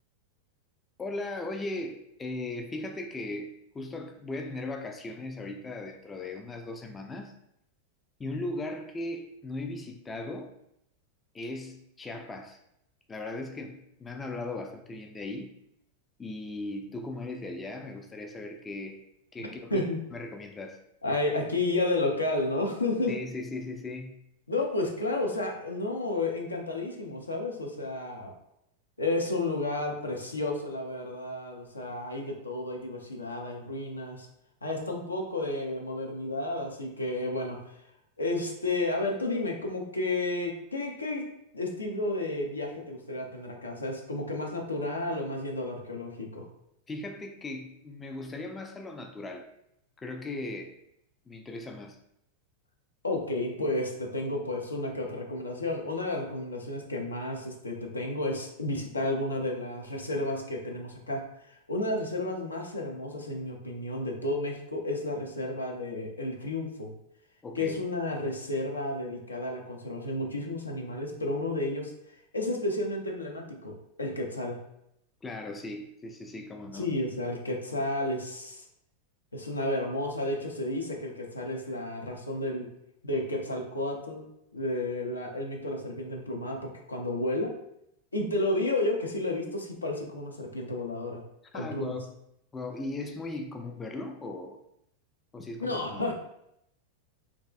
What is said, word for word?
Hola, oye, eh, fíjate que justo ac- voy a tener vacaciones ahorita dentro de unas dos semanas y un lugar que no he visitado es Chiapas. La verdad es que me han hablado bastante bien de ahí y tú como eres de allá, me gustaría saber qué, qué, qué opinas, qué me recomiendas. Ay, aquí ya de local, ¿no? Sí, sí, sí, sí, sí. No, pues claro, o sea, no, encantadísimo, ¿sabes? O sea, es un lugar precioso, la verdad, o sea, hay de todo, hay diversidad, hay ruinas, hay hasta un poco de modernidad, así que bueno, este, a ver, tú dime, como que, ¿qué, qué estilo de viaje te gustaría tener acá? O sea, ¿es como que más natural o más yendo al arqueológico? Fíjate que me gustaría más a lo natural. Creo que me interesa más. Ok, pues te tengo pues una que otra recomendación. Una de las recomendaciones que más este, te tengo es visitar alguna de las reservas que tenemos acá. Una de las reservas más hermosas, en mi opinión, de todo México es la reserva de El Triunfo, Ok, que es una reserva dedicada a la conservación de muchísimos animales, pero uno de ellos es especialmente emblemático, el quetzal. claro, sí, sí, sí, sí, cómo no. Sí, o sea, el quetzal es, es una ave hermosa. De hecho, se dice que el quetzal es la razón del, de Quetzalcóatl, de la- el mito de la serpiente emplumada, porque cuando vuela, y te lo digo yo que sí lo he visto, sí parece como una serpiente voladora, con Ah, plumas. wow, wow. ¿Y es muy común verlo o, o si es como No, raro?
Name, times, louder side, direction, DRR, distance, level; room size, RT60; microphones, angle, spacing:
voice 1, 1.0-7.4 8.2-10.5 11.3-12.6 13.1-15.5 16.2-19.0 19.3-19.8 20.1-20.8 23.1-24.1 46.9-49.5 50.0-50.8 51.3-52.0 67.4-67.7 75.2-76.9 91.5-92.1 92.5-94.6 95.3-96.0, left 2 dB, 15° left, 4 dB, 0.3 m, -38 dB
voice 2, 19.4-20.0 21.0-23.1 24.5-28.3 29.0-34.3 34.6-37.8 38.2-41.3 41.5-46.5 53.0-66.9 67.5-71.9 72.3-73.7 74.0-74.6 76.7-78.7 79.3-82.7 83.0-84.3 84.5-87.5 88.1-91.2 91.5-91.9 95.6-96.1, left 2 dB, 80° left, 1 dB, 0.5 m, -32 dB
3.5 x 2.5 x 2.4 m, 0.77 s
figure-of-eight pair, 90°, 0 cm